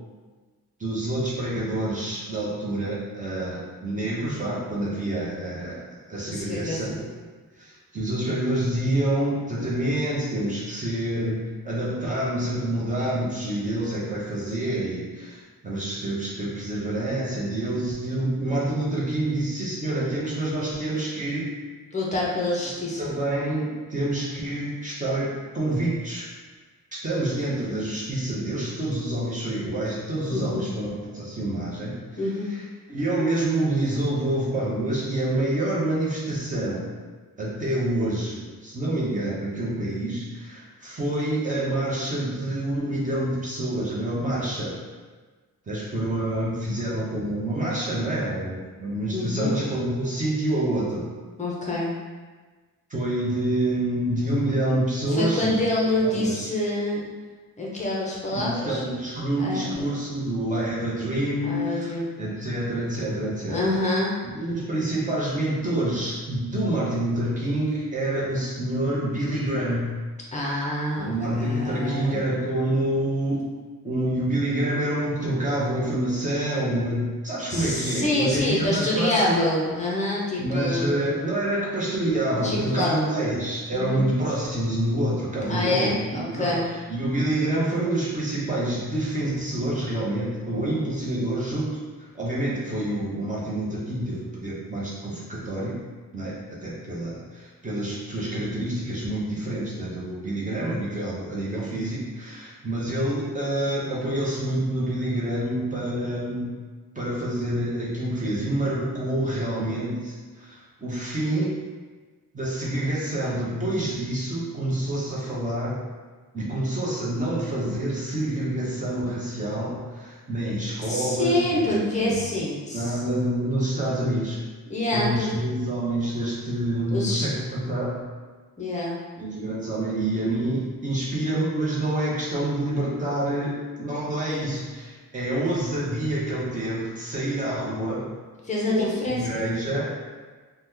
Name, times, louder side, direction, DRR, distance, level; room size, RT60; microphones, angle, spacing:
voice 1, 0.8-7.1 7.6-21.5 23.0-26.3 26.9-31.9 32.9-36.9 37.4-44.8 45.7-51.1 52.9-55.6 56.0-56.4 58.3-61.9 62.2-63.8 64.3-69.9 70.4-70.6 71.0-73.5 73.8-79.4 80.4-86.6 86.9-91.8 92.1-95.8 96.1-106.5 106.9-111.6 112.3-115.8 116.3-122.2 122.7-124.4 124.9-128.0 129.2-138.1 138.7-140.0, right 1 dB, 20° right, -6 dB, 0.7 m, -27 dB
voice 2, 6.3-7.0 21.9-23.0 30.3-30.6 32.2-32.5 49.1-49.6 51.4-51.9 55.1-57.0 57.6-58.8 59.4-59.6 61.4-62.1 63.5-64.1 70.3-72.3 77.5-80.9 82.4-83.1 83.7-84.0 85.5-86.6 120.8-123.0 124.7-125.3 126.9-127.3 128.6-129.0 138.4-139.4, left 1 dB, 20° left, -4 dB, 0.6 m, -26 dB
2.9 x 2.2 x 3.5 m, 1.4 s
wide cardioid pair, 175°, 35 cm